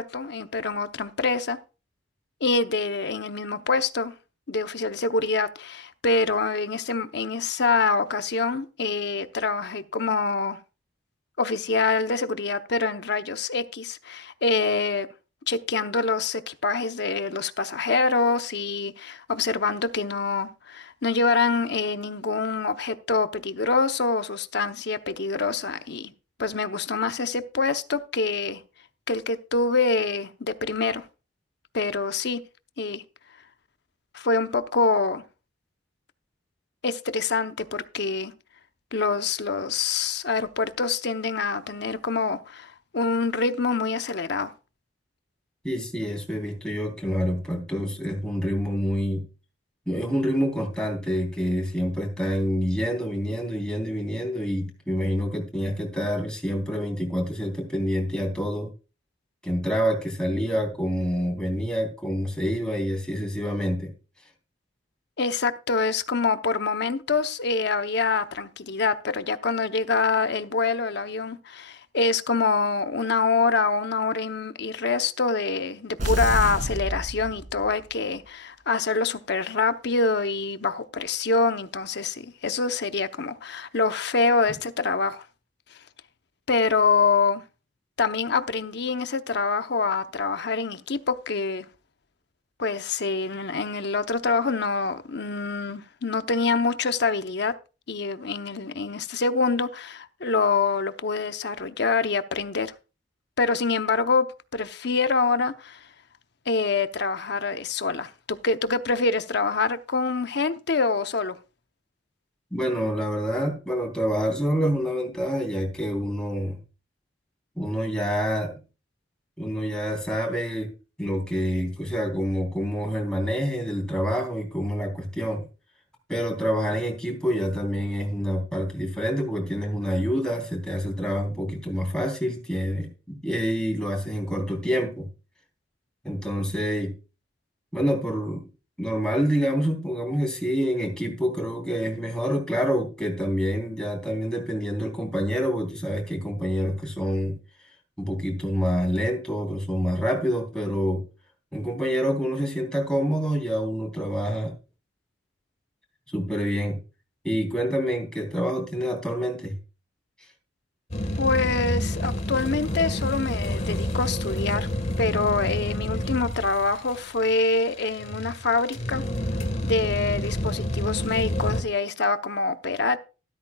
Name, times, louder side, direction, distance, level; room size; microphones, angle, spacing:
voice 1, 0.0-1.6 2.4-4.1 4.5-10.6 11.4-15.1 15.5-26.1 26.4-28.6 29.1-31.0 31.7-32.4 32.8-33.0 34.1-35.2 36.8-38.3 38.9-44.5 65.2-85.2 86.5-87.4 88.0-91.7 92.6-97.5 97.9-102.7 103.4-105.8 106.5-111.4 161.2-164.7 165.0-169.0 169.6-173.0, left 4 dB, 65° left, 0.8 m, -25 dB
voice 2, 45.6-49.2 49.9-58.7 59.4-63.9 112.5-116.6 117.5-118.5 119.4-120.7 121.0-125.4 126.1-135.1 136.0-136.9 137.7-138.4 138.8-147.3 148.0-151.0 151.5-154.6 156.1-156.8 157.2-159.5, equal, 5° left, 3.5 m, -27 dB
sound 1, 76.0-77.9, right 1 dB, 45° right, 2.8 m, -28 dB
sound 2, 160.9-171.6, left 1 dB, 40° left, 1.5 m, -29 dB
13.0 x 12.5 x 2.3 m
head